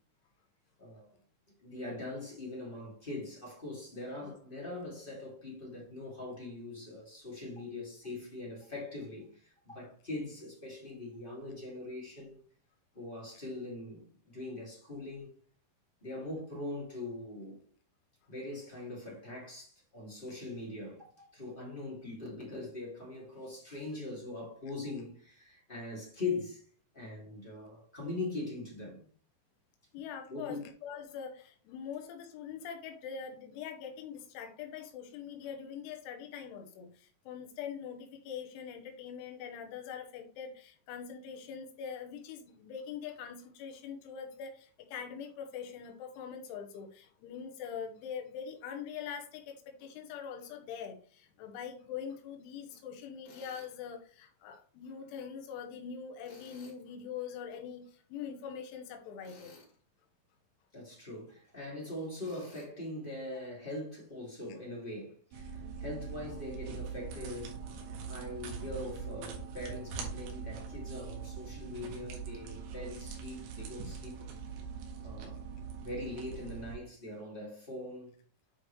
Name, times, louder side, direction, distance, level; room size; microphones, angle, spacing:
voice 1, 0.8-1.2 1.6-12.4 12.9-15.3 16.0-17.6 18.3-26.6 26.9-29.1 30.3-30.7 60.7-67.6 68.1-74.3 75.0-75.4 75.8-78.1, left 2 dB, 15° left, 2.0 m, -42 dB
voice 2, 29.9-59.5, left 7 dB, 90° left, 3.5 m, -43 dB
Tools, 53.2-53.7 56.2-56.8 59.2-59.8 62.2-62.7, left 4 dB, 50° left, 3.9 m, -55 dB
sound 1, 65.3-76.8, right 6 dB, 80° right, 3.9 m, -42 dB
10.0 x 4.7 x 3.3 m
omnidirectional pair, 5.4 m